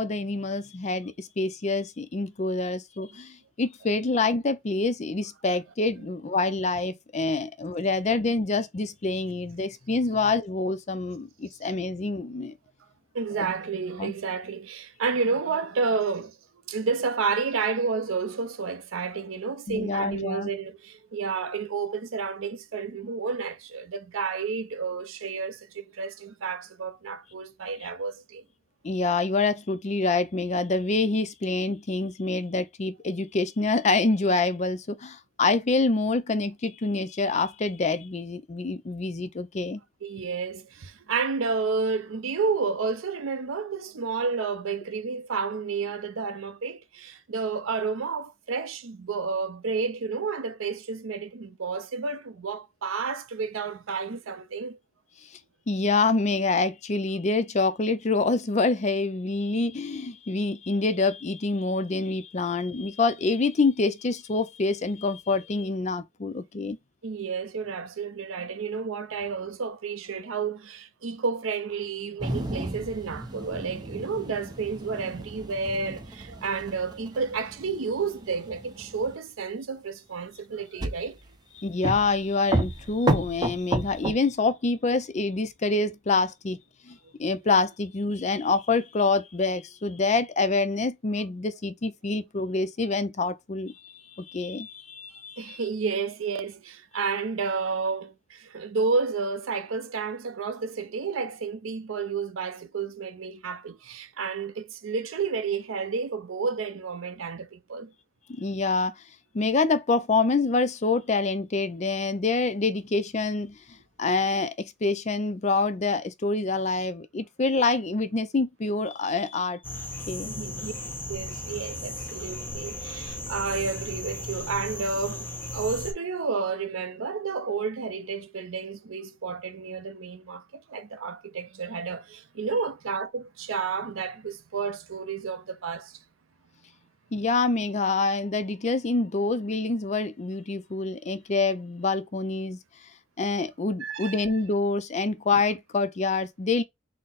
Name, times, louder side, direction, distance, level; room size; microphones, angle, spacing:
voice 1, 0.0-12.5 13.4-13.5 14.0-14.1 19.7-20.5 28.8-39.8 55.7-66.8 81.6-86.6 86.9-95.6 108.3-109.0 109.3-113.6 114.0-119.6 120.1-120.3 137.1-142.6 143.2-146.6, left 3 dB, 35° left, 0.4 m, -26 dB
voice 2, 13.1-16.4 16.7-28.4 40.0-54.8 67.0-81.2 87.0-87.1 95.4-107.9 120.3-120.7 121.1-136.0 143.8-144.3, right 5 dB, 85° right, 0.5 m, -31 dB
sound 1, 72.2-79.2 80.8-81.3 81.8-82.2 82.5-84.1, right 1 dB, 20° right, 0.6 m, -32 dB
sound 2, 119.6-125.9, left 1 dB, 10° left, 0.8 m, -36 dB
3.9 x 2.0 x 4.0 m
head